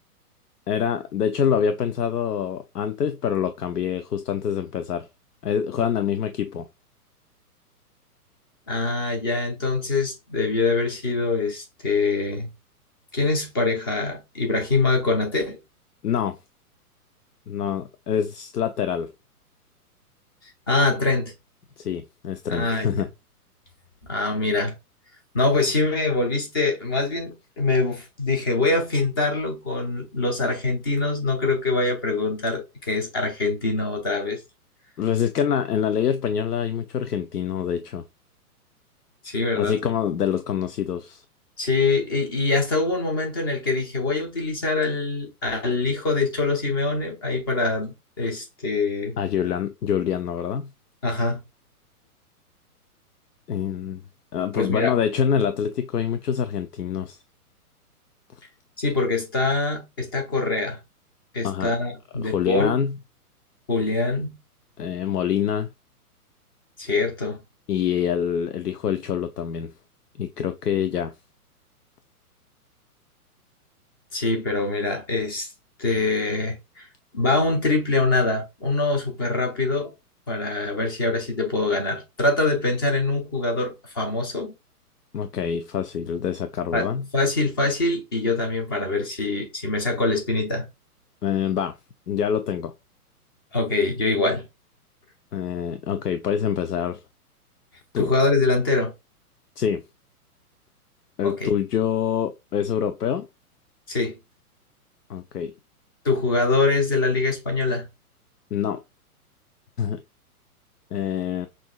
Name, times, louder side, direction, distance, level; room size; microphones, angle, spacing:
voice 1, 0.7-5.1 5.4-6.7 16.0-16.4 17.5-19.1 21.8-23.1 35.0-38.0 39.5-41.2 49.2-50.7 53.5-54.0 54.3-57.2 61.4-61.7 62.1-62.9 64.8-65.7 67.7-69.7 70.2-71.1 85.1-87.0 91.2-91.8 92.1-92.7 95.3-97.0 97.9-98.1 99.6-99.8 101.2-103.3 105.1-105.5 108.5-108.8 109.8-110.0 110.9-111.5, left 8 dB, 85° left, 0.6 m, -25 dB
voice 2, 8.7-12.5 13.1-15.6 20.4-21.3 22.5-23.0 24.1-24.7 25.3-34.4 39.2-39.8 41.6-49.2 51.0-51.4 54.5-54.9 58.8-60.8 61.3-62.8 63.7-64.4 66.8-67.4 74.1-75.5 75.8-76.9 77.1-79.9 80.3-84.5 86.7-86.9 87.1-90.7 93.5-94.4 98.0-98.9 101.2-101.5 103.9-104.1 106.0-107.9, left 3 dB, 15° left, 0.4 m, -24 dB
6.0 x 2.5 x 2.2 m
figure-of-eight pair, 120°, 46 cm